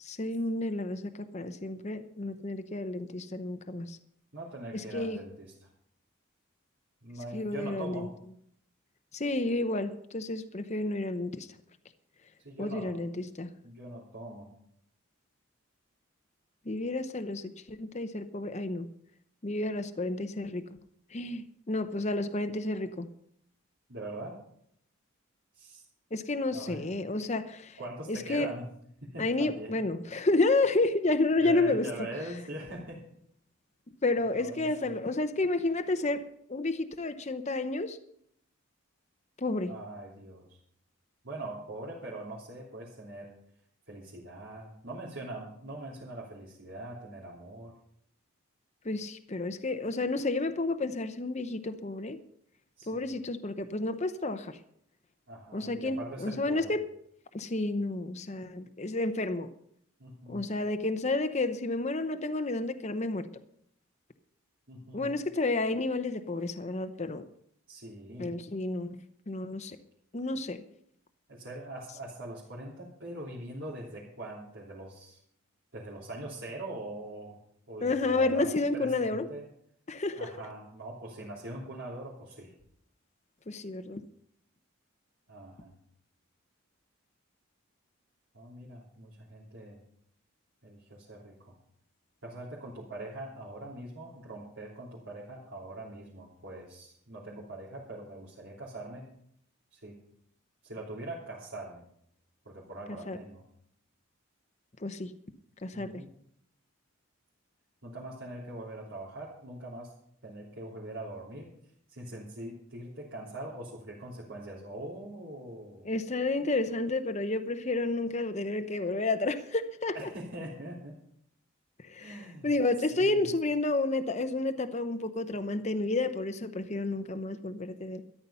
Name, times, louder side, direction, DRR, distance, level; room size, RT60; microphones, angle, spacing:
voice 1, 0.0-4.0 4.7-5.2 7.3-8.1 9.1-11.5 12.6-13.5 16.7-18.9 19.4-20.6 21.1-23.1 26.1-27.8 28.1-28.5 29.2-31.9 34.0-36.2 36.5-38.0 39.4-39.7 48.8-52.2 52.9-54.6 55.5-56.9 57.3-59.5 60.3-63.3 64.9-67.2 68.2-69.8 70.1-70.6 77.8-79.3 79.9-80.3 83.5-84.0 103.1-103.2 104.8-105.1 105.6-106.0 115.8-119.9 121.8-128.0, left 2 dB, 30° left, 8 dB, 0.8 m, -31 dB
voice 2, 4.3-5.7 7.0-8.1 12.4-13.0 13.6-14.5 23.9-24.3 25.5-25.8 26.5-26.9 27.8-28.7 29.0-29.7 31.4-33.0 34.2-35.0 39.7-40.6 41.2-43.4 43.9-47.7 52.8-53.2 55.3-56.7 60.0-60.5 64.7-65.1 67.7-68.3 71.3-75.2 75.7-77.4 77.7-79.4 80.2-82.5 85.3-85.8 88.3-89.8 90.6-91.5 92.2-99.1 99.7-99.9 100.6-101.8 102.4-103.4 105.7-106.1 107.8-109.9 110.2-111.5 111.9-115.9 119.9-121.0 122.0-122.5 122.9-123.3, right 1 dB, 65° right, -7 dB, 3.3 m, -42 dB
13.5 x 11.0 x 5.6 m, 0.69 s
head